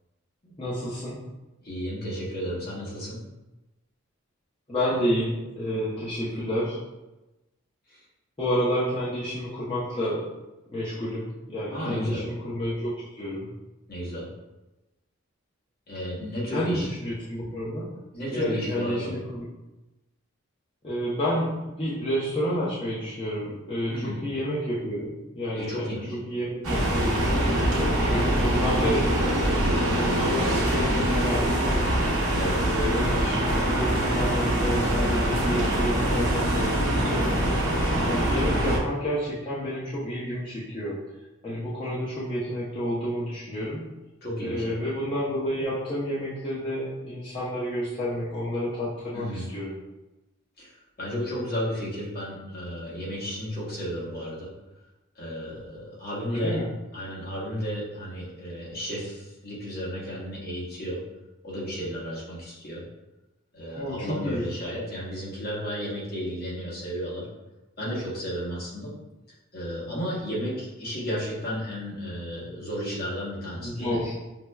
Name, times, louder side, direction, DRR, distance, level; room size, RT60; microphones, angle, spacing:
voice 1, 0.4-1.2 4.7-6.8 8.4-10.3 10.7-13.5 16.5-18.0 18.3-19.5 20.8-25.7 26.1-29.1 29.9-31.9 32.6-37.3 38.0-41.0 41.4-43.9 44.4-49.7 56.3-56.7 63.7-64.4 73.6-74.1, equal, 25° left, -10 dB, 0.6 m, -30 dB
voice 2, 1.6-3.2 7.9-8.0 11.7-12.2 13.9-14.3 15.9-16.9 18.1-19.1 23.9-24.2 25.5-26.2 28.1-28.4 32.0-32.7 38.4-38.7 44.2-44.8 49.1-49.5 50.6-54.5 55.1-56.6 56.9-61.0 61.4-62.8 63.5-67.3 67.8-68.9 69.5-74.0, equal, 45° left, -6 dB, 1.1 m, -33 dB
sound 1, 26.6-38.8, right 1 dB, 85° right, 0.8 m, -24 dB
5.7 x 2.1 x 2.2 m, 1.0 s
head